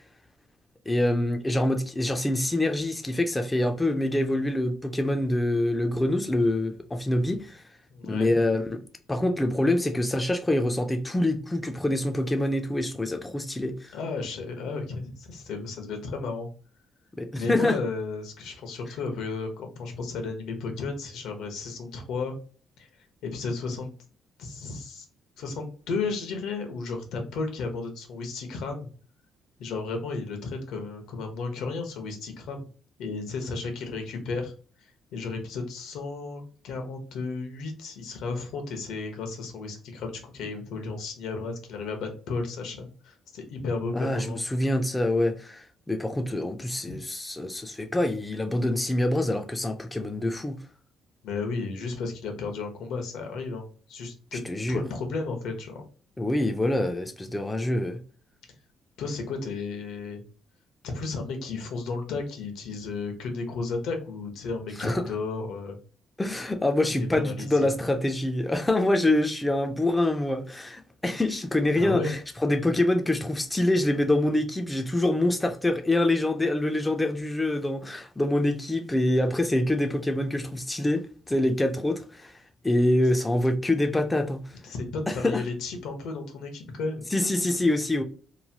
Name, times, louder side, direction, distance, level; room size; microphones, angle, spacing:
voice 1, 0.9-7.6 8.0-8.8 9.1-14.0 17.2-17.8 43.9-50.6 54.4-54.8 56.2-58.0 64.8-65.1 66.2-82.3 82.6-84.4 85.1-85.4 87.1-88.0, left 1 dB, 10° left, 0.3 m, -25 dB
voice 2, 7.9-8.3 13.9-16.5 17.3-22.4 22.8-22.9 23.2-23.9 24.4-25.0 25.4-28.9 29.6-32.6 33.0-34.5 35.1-44.4 51.2-54.4 54.7-55.8 59.0-60.2 60.8-65.8 67.1-67.7 71.7-72.1 84.6-87.1, left 4 dB, 85° left, 0.9 m, -33 dB
3.0 x 2.2 x 2.7 m
cardioid pair, 160°, 0 cm